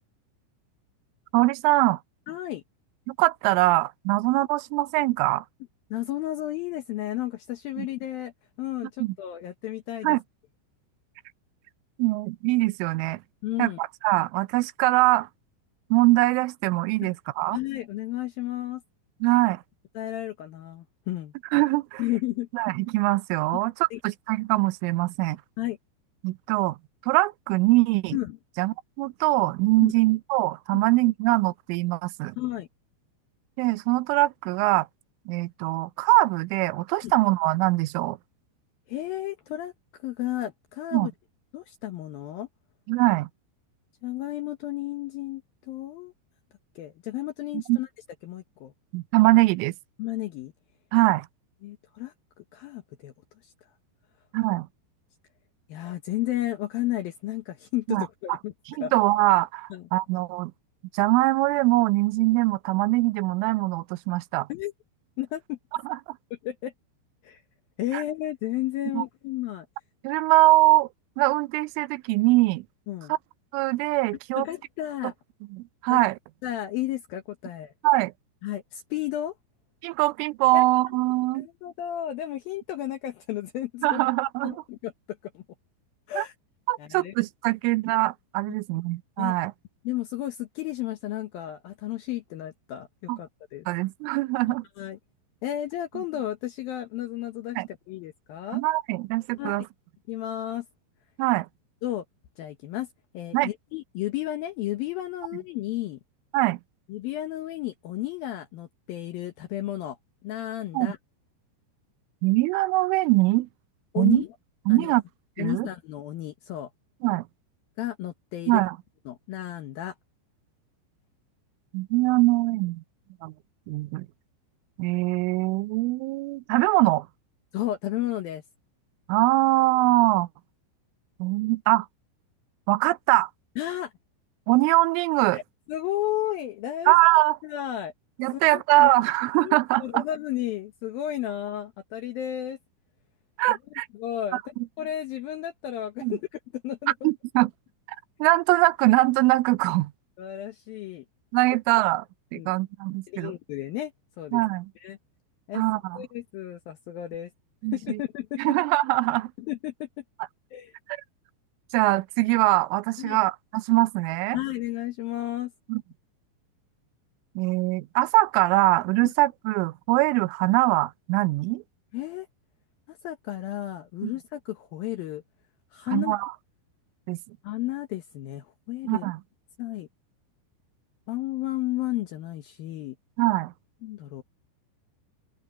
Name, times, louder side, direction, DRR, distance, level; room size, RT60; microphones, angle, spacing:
voice 1, 1.3-2.0 3.1-5.4 7.8-7.9 9.0-9.1 10.0-10.2 12.0-13.2 13.6-15.3 15.9-17.6 19.2-19.6 21.5-22.0 22.5-25.4 26.2-26.8 27.1-28.2 28.6-32.4 33.6-34.9 35.3-38.2 40.9-41.1 42.9-43.3 47.5-47.8 48.9-49.7 50.9-51.3 54.3-54.7 57.9-58.4 58.8-60.5 60.9-64.5 65.9-66.2 67.9-68.0 68.9-69.0 70.0-70.9 71.2-72.6 73.1-73.2 73.5-74.5 75.5-76.2 77.8-78.1 79.8-81.5 83.8-84.6 86.2-86.3 86.7-89.5 93.1-93.2 93.7-94.6 96.0-96.1 97.6-97.7 98.5-99.7 101.2-101.5 103.3-103.5 106.3-106.6 110.7-110.9 112.2-113.5 114.0-114.2 114.7-115.0 115.4-115.7 117.0-117.2 118.5-118.8 121.7-122.8 123.2-123.3 123.7-124.1 124.8-127.1 129.1-130.3 131.2-131.9 132.7-133.3 134.5-135.4 136.9-137.4 138.2-140.0 143.4-143.9 144.3-144.4 146.0-146.2 147.0-147.5 148.2-149.9 151.3-152.1 152.3-153.3 154.3-154.7 155.5-156.0 157.6-158.0 158.4-159.3 160.9-161.0 161.7-164.4 165.7-165.8 167.4-171.6 174.0-174.1 175.9-176.3 177.1-177.2 178.9-179.2 183.2-183.5, right 20 dB, 90° right, 3.1 m, -22 dB
voice 2, 2.3-2.6 5.9-8.3 8.6-10.2 13.4-13.8 17.0-17.1 17.5-18.8 20.0-21.3 22.0-22.5 23.5-23.6 23.9-24.0 25.6-25.8 28.1-28.4 29.8-29.9 30.7-30.9 32.4-32.7 37.0-37.1 38.9-39.7 40.0-41.1 41.5-42.5 44.0-46.1 46.8-47.9 48.2-48.7 50.0-50.5 51.6-53.1 55.7-58.5 58.8-58.9 59.7-59.8 64.5-64.7 65.2-65.6 66.3-66.7 67.2-67.4 67.8-69.7 72.9-73.1 74.4-75.1 75.9-76.0 76.4-77.7 78.4-79.3 80.5-80.6 81.3-84.0 84.4-84.9 85.3-85.4 86.1-86.3 86.8-87.1 89.2-89.4 89.8-92.9 93.2-93.7 94.8-95.0 95.4-98.6 99.4-99.7 100.1-100.7 101.8-102.0 102.4-102.9 103.1-106.0 106.9-110.0 110.2-111.0 113.9-114.3 114.7-115.0 115.4-116.7 117.8-118.6 119.1-119.9 127.5-128.4 133.6-133.9 135.3-135.4 135.7-137.0 137.4-137.9 138.3-138.9 139.4-142.6 143.5-143.6 143.9-146.2 146.6-147.1 150.2-151.0 152.3-152.5 153.1-153.9 154.2-154.4 154.8-155.0 155.5-155.6 156.0-157.3 157.7-158.4 159.5-160.0 160.5-160.7 163.0-163.2 164.3-165.5 169.0-169.1 171.9-172.3 172.9-175.2 175.7-176.1 177.4-179.1 179.6-179.9 181.1-183.0 183.8-184.2, left 14 dB, 75° left, 2.2 m, -32 dB
open air
omnidirectional pair, 5.5 m